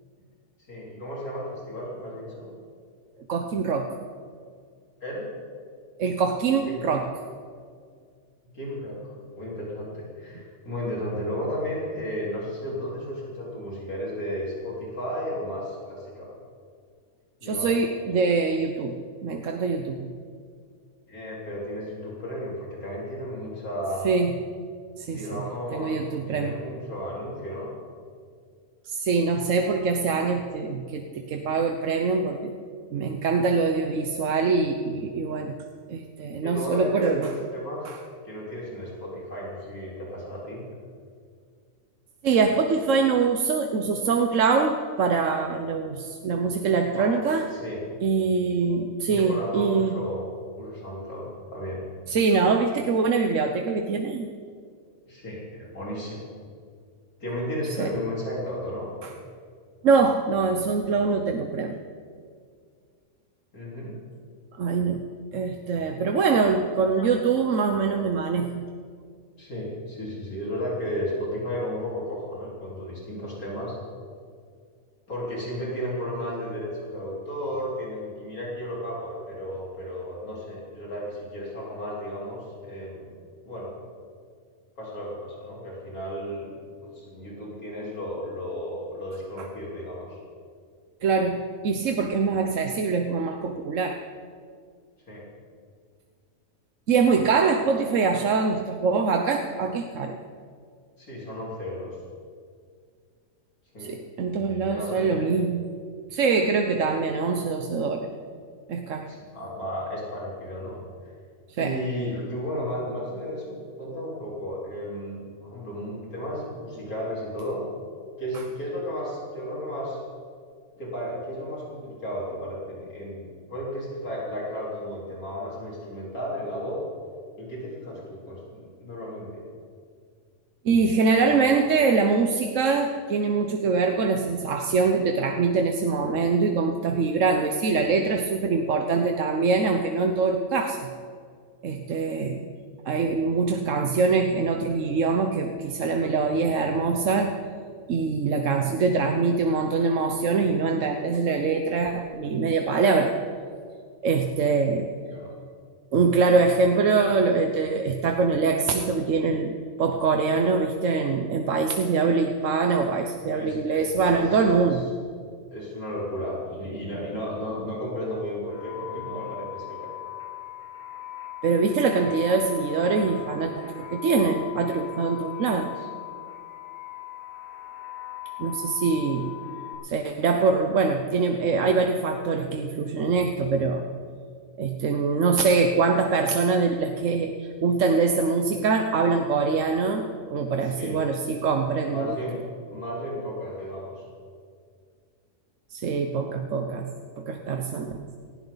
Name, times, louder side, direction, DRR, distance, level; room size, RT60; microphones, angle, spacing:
voice 1, 0.7-2.5 5.0-5.3 6.7-6.8 8.5-16.3 17.4-17.8 21.1-24.1 25.1-25.9 26.3-27.7 36.4-37.9 38.2-40.6 46.9-47.1 47.5-47.8 49.1-50.2 50.6-51.8 55.1-56.2 57.2-58.9 63.5-63.9 66.9-67.0 69.4-73.8 75.1-83.1 83.4-83.7 84.8-86.5 86.8-90.2 95.1-95.2 101.0-101.9 103.7-103.9 104.7-105.4 109.1-111.1 111.6-117.6 118.2-120.0 120.8-126.8 127.4-129.4 155.1-155.3 163.2-163.8 164.1-164.2 164.6-164.8 165.5-169.8 190.6-190.9 191.9-192.4 192.7-194.0, equal, 85° left, -6 dB, 4.5 m, -34 dB
voice 2, 3.3-4.0 6.0-7.2 17.4-19.0 19.2-20.1 24.0-24.3 25.0-25.4 25.7-26.6 28.8-32.5 32.9-35.5 35.9-37.3 37.8-38.0 42.2-47.5 48.0-50.0 52.1-54.3 57.8-57.9 59.0-59.1 59.8-61.8 64.6-65.0 65.3-68.6 89.4-89.5 91.0-94.0 96.9-100.2 103.8-105.7 106.1-108.1 108.7-109.1 111.5-111.8 130.6-140.9 141.6-142.5 142.8-147.4 147.9-153.2 154.0-154.9 155.9-164.8 171.4-175.9 178.4-179.3 179.8-183.9 184.6-192.2 195.7-198.1, right 4 dB, 65° right, 5 dB, 1.2 m, -24 dB
wierd chimes, 168.5-179.8, left 14 dB, 35° left, 4.6 m, -39 dB
19.0 x 16.0 x 4.0 m, 2.1 s
omnidirectional pair, 1.5 m